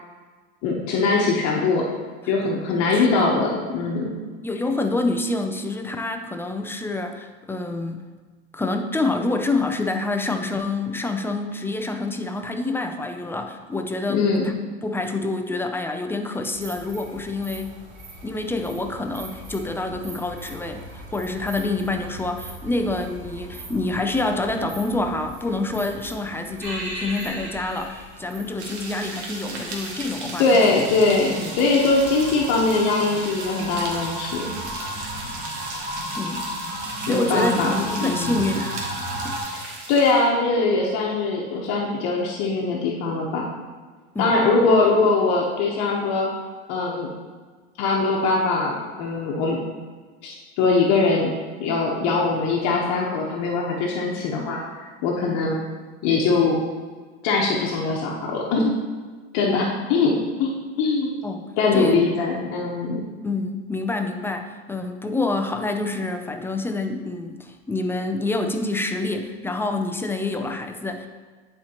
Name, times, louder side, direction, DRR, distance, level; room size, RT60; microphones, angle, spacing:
voice 1, 0.6-1.9 2.3-4.1 14.1-14.4 30.4-34.5 37.1-38.4 39.5-43.5 44.2-46.3 46.7-47.1 47.8-49.6 50.2-51.3 51.6-55.6 56.0-56.6 57.2-58.7 59.3-61.1 61.6-63.0, left 3 dB, 55° left, -1 dB, 1.0 m, -22 dB
voice 2, 2.9-3.4 4.4-8.0 8.5-14.5 14.8-17.8 18.2-30.6 31.4-31.5 36.2-36.5 37.0-38.9 39.2-39.4 44.1-44.4 61.2-61.4 61.7-62.0 63.2-71.1, left 2 dB, 5° left, 5 dB, 0.3 m, -27 dB
sound 1, 16.4-30.1, right 1 dB, 55° right, 1.7 m, -42 dB
sound 2, 26.6-39.4, equal, 30° right, 1.9 m, -35 dB
sound 3, 28.6-40.3, right 2 dB, 85° right, 1.5 m, -36 dB
10.0 x 4.4 x 2.9 m, 1.5 s
supercardioid pair, 115°, 32 cm